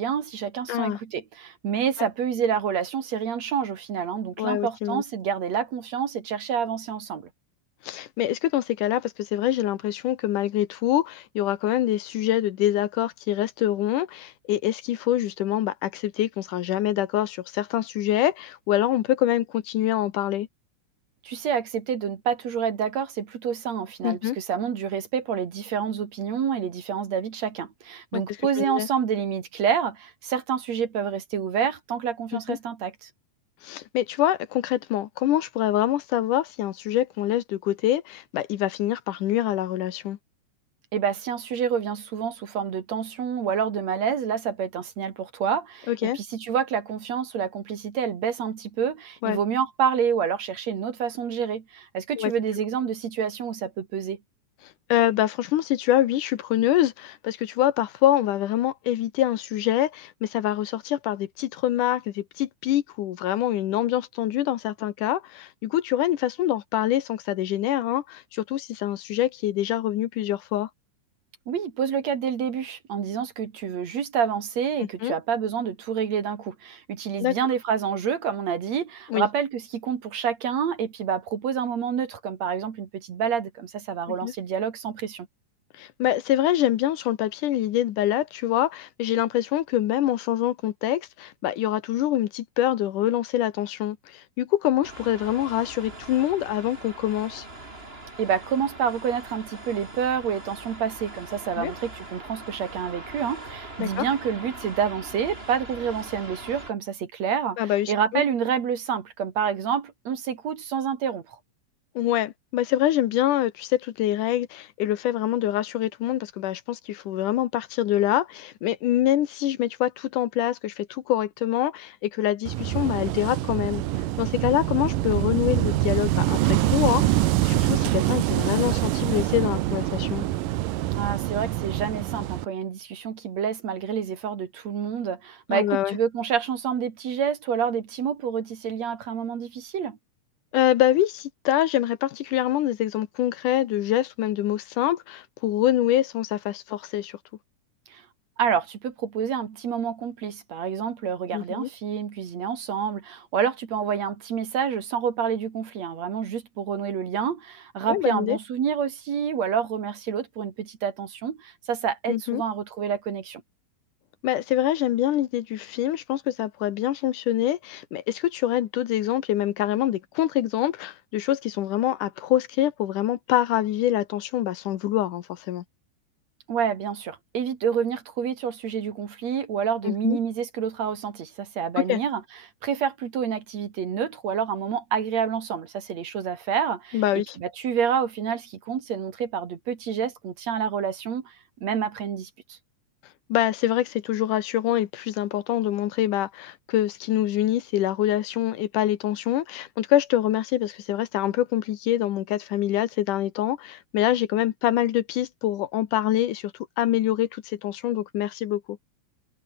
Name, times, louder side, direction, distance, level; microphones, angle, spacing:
voice 1, 0.0-7.3 21.2-33.1 40.9-54.2 71.5-85.3 98.2-111.4 130.9-140.0 147.9-148.0 148.4-163.4 176.5-182.2 182.6-187.0 187.4-191.3 191.6-192.6, right 7 dB, 55° right, 3.0 m, -28 dB
voice 2, 0.7-1.0 4.4-5.0 7.8-20.5 24.0-24.4 28.1-28.2 28.6-28.9 32.3-32.6 33.6-40.2 45.9-46.2 49.2-49.4 52.2-52.3 54.9-70.7 75.0-75.2 77.2-77.4 79.1-79.3 84.2-84.3 85.8-97.5 101.6-101.7 103.8-104.1 107.6-108.2 112.0-123.8 124.2-130.3 135.5-136.0 140.5-147.2 151.3-151.7 157.9-158.4 162.1-162.4 164.2-175.6 179.8-180.2 181.9-182.0 186.9-187.4 193.3-206.5 206.8-208.8, left 13 dB, 75° left, 2.6 m, -25 dB
sound 1, 94.8-106.7, right 2 dB, 15° right, 4.5 m, -42 dB
Wind / Waves surf, 122.5-132.5, right 15 dB, 85° right, 2.6 m, -25 dB
omnidirectional pair, 3.8 m